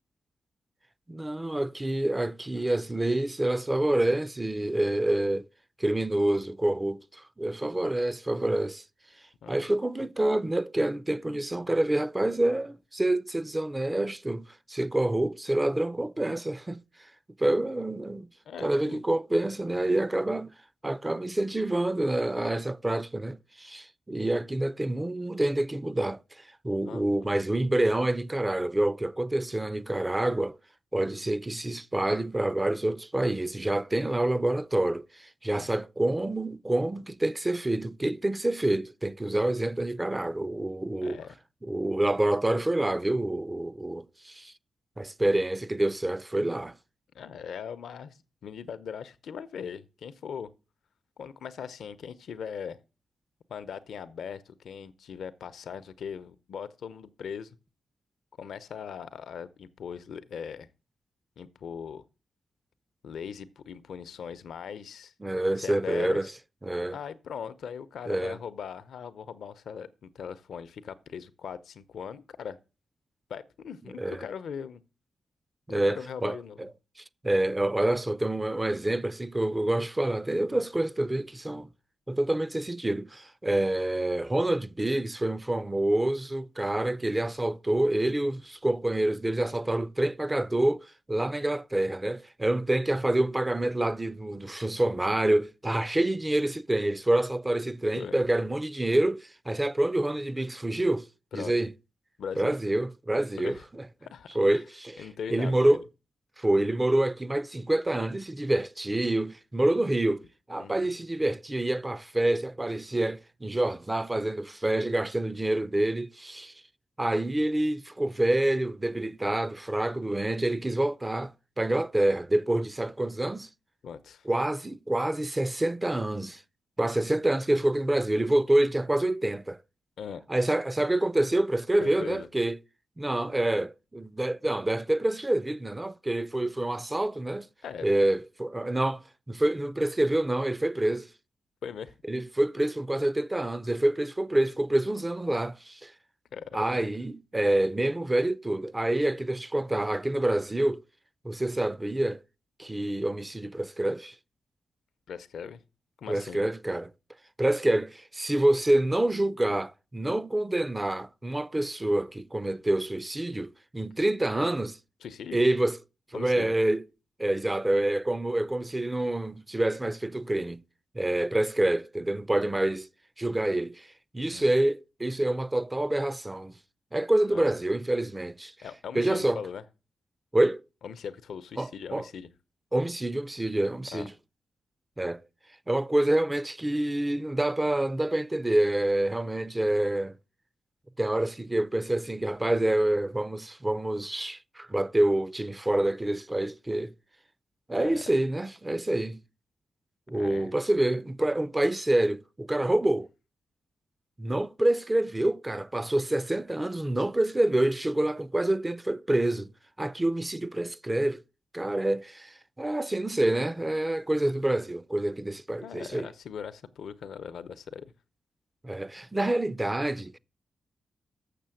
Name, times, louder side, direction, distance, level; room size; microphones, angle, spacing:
voice 1, 1.1-5.5 5.8-8.8 9.5-16.8 17.4-18.3 18.6-20.5 20.8-30.6 30.9-41.2 41.6-44.5 45.0-46.8 65.2-66.3 66.6-67.0 68.1-68.4 74.0-74.2 75.7-76.7 77.2-81.7 82.1-101.7 102.4-103.8 104.3-105.9 106.4-116.5 117.0-123.5 124.3-126.4 126.8-129.6 130.3-132.6 133.0-137.5 137.8-141.1 142.1-145.9 146.5-150.8 151.2-152.2 152.6-154.1 156.1-156.9 157.4-164.8 165.3-165.8 166.1-166.8 167.2-170.6 170.9-172.9 173.2-173.9 174.1-176.5 176.9-178.5 178.9-179.4 180.3-180.6 181.6-182.1 182.7-184.1 185.0-185.2 185.7-190.2 191.0-196.9 197.7-199.2 200.1-203.1 204.2-209.5 209.8-211.2 211.5-216.1 218.6-220.2, right 1 dB, 20° right, 0.5 m, -27 dB
voice 2, 18.5-19.0 26.8-27.2 35.5-35.7 41.0-41.3 47.1-50.5 51.2-52.8 53.5-57.6 58.4-60.7 61.4-62.0 63.0-65.1 65.6-66.3 66.9-72.6 73.3-74.8 75.7-76.7 97.9-98.1 101.3-101.5 102.2-102.6 103.4-103.6 104.0-104.3 105.0-105.8 110.6-110.9 123.8-124.3 130.0-130.2 131.8-132.3 137.6-137.9 141.6-141.9 146.3-146.8 155.1-155.6 156.0-156.4 165.0-165.4 166.1-166.5 174.3-174.5 177.3-177.5 178.6-179.6 180.8-182.3 183.9-184.1 197.8-198.0 200.1-200.5 215.6-217.8, left 7 dB, 80° left, 0.7 m, -40 dB
6.7 x 6.7 x 7.7 m
cardioid pair, 65°, 0 cm